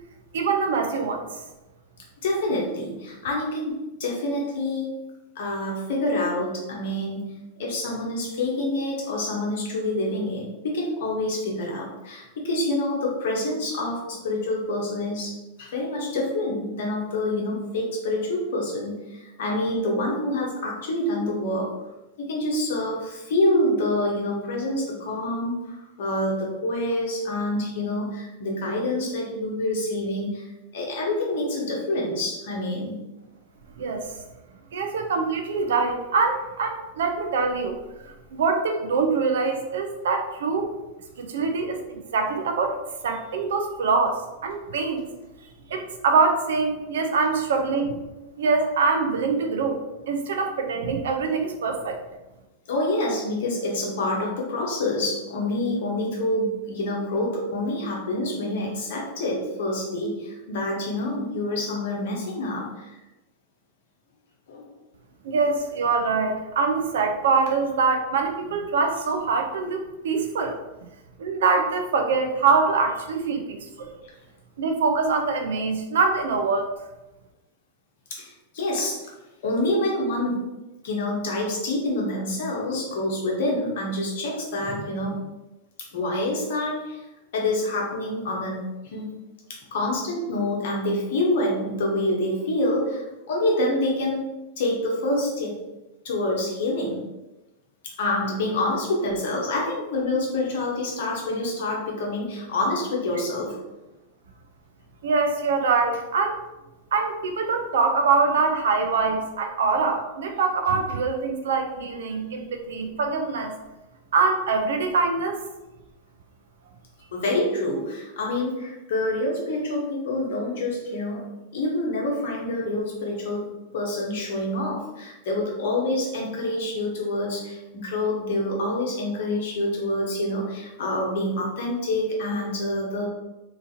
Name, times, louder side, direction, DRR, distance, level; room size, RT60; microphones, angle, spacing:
voice 1, 0.3-1.3 33.8-34.1 34.7-37.8 38.3-40.7 41.2-45.1 45.7-48.0 48.4-52.0 65.2-70.6 71.2-73.9 74.6-76.7 105.0-106.4 106.9-113.5 114.1-115.4, right 4 dB, 70° right, 4 dB, 0.4 m, -24 dB
voice 2, 2.2-3.7 4.0-4.9 5.3-7.3 7.6-15.3 15.6-21.7 22.3-33.0 52.7-63.0 64.5-64.6 78.1-79.0 79.4-80.4 80.8-85.2 85.9-87.1 87.3-88.6 88.9-89.1 89.7-94.2 94.6-95.6 96.0-97.0 97.8-103.6 117.1-121.2 121.5-133.1, left 1 dB, 65° left, -2 dB, 0.9 m, -27 dB
2.8 x 2.4 x 2.7 m, 1.0 s
hypercardioid pair, 100°, 0 cm